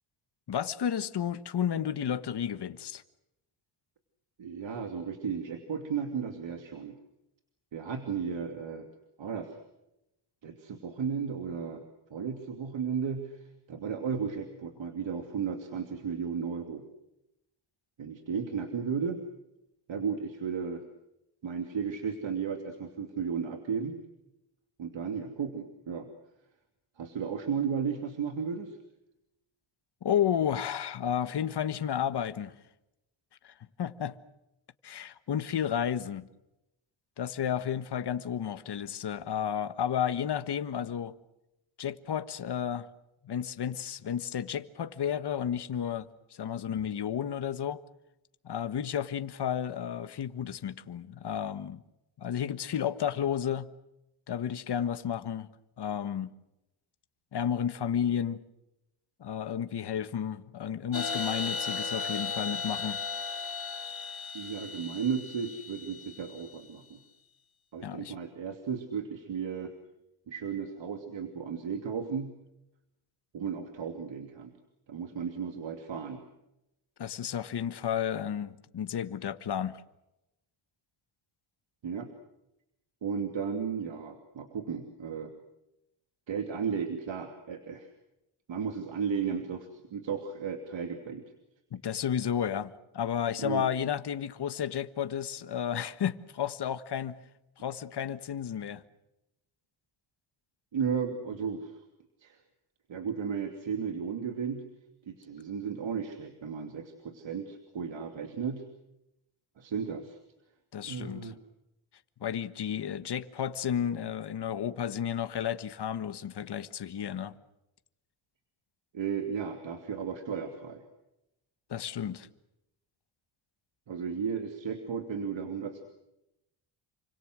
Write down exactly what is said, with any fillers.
Was würdest du tun, wenn du die Lotterie gewinnst? Ja, so 'n richtigen Jackpot knacken, das wär's schon. Wir hatten hier, äh, wann war das letzte Wochenende oder vorletzte Wochenende, da war der Euro-Jackpot mal wieder auf hundertzwanzig Millionen Euro. Wenn ich den knacken würde, ja gut, ich würde meinen vier Geschwistern jeweils erst mal fünf Millionen abgeben und dann, ja, gucken, ja. Hast du da auch schon mal überlegt, was du machen würdest? Oh, auf jeden Fall nicht mehr arbeiten. Und viel reisen. Das wäre auf jeden Fall ganz oben auf der Liste. Äh, aber je nachdem, also Jackpot, äh, wenn's, wenn's, wenn's der Jackpot wäre und nicht nur, ich sag mal, so eine Million oder so, äh, würde ich auf jeden Fall äh, viel Gutes mit tun. Ähm, also hier gibt's viel Obdachlose, da würde ich gern was machen. Ähm, ärmeren Familien äh, irgendwie helfen, irgend- irgendwas Gemeinnütziges auf jeden Fall mitmachen. Ja, gemeinnützig würde ich mit Sicherheit auch was machen. Aber ich Ja, denke mal, ich, als erstes würde ich mir ein schönes Haus irgendwo am See kaufen, wo man auch tauchen gehen kann. Da muss man nicht immer so weit fahren. das ist auf jeden Fall ein, ein sehr guter Plan. Ja. Und dann, ja, mal gucken. Äh, Geld anlegen, klar. Äh, äh, man muss es anlegen, damit es auch, damit's auch äh, Träge bringt. Das sowieso, ja. Aber ich sag mal, je Und nachdem, wie groß der Jackpot ist, äh, brauchst du auch kein, brauchst du keine Zinsen mehr. ja, also, ja gut, wenn man jetzt zehn Millionen gewinnt, die Zinsen sind auch nicht schlecht, wenn man sechs Prozent pro Jahr rechnet. Was sind das? Das Äh, stimmt. Weil die, die äh, Jackpots in, äh, in Europa sind ja noch relativ harmlos im Vergleich zu hier, ne? äh, ja, dafür aber steuerfrei. Das stimmt. Also hier ist Jackpot, wenn du da hundert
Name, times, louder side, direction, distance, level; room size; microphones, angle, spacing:
voice 1, 0.5-3.0 30.0-32.5 33.4-34.2 34.8-36.3 37.2-41.1 41.8-42.9 43.2-47.8 48.4-51.8 52.2-53.7 54.3-55.5 55.8-56.3 57.3-58.4 59.2-63.0 67.8-68.1 77.0-79.8 91.7-97.2 97.6-98.8 110.7-111.3 112.2-117.3 121.7-122.3, left 9 dB, 55° left, 1.5 m, -32 dB
voice 2, 4.4-7.0 7.7-8.9 9.2-9.6 10.4-11.8 12.1-16.8 18.0-19.2 19.9-20.8 21.4-24.0 24.8-26.1 27.0-28.8 64.3-67.0 67.7-69.7 70.3-72.3 73.3-74.5 74.9-76.2 81.8-82.1 83.0-85.3 86.3-87.9 88.5-91.2 93.4-93.7 100.7-101.8 102.2-102.4 102.9-104.6 105.1-108.6 109.6-110.2 110.9-111.4 118.9-120.8 123.9-125.9, right 6 dB, 65° right, 2.8 m, -34 dB
sound 1, 60.9-66.5, left 4 dB, 30° left, 5.1 m, -36 dB
29.0 x 25.5 x 6.4 m
cardioid pair, 100°, 48 cm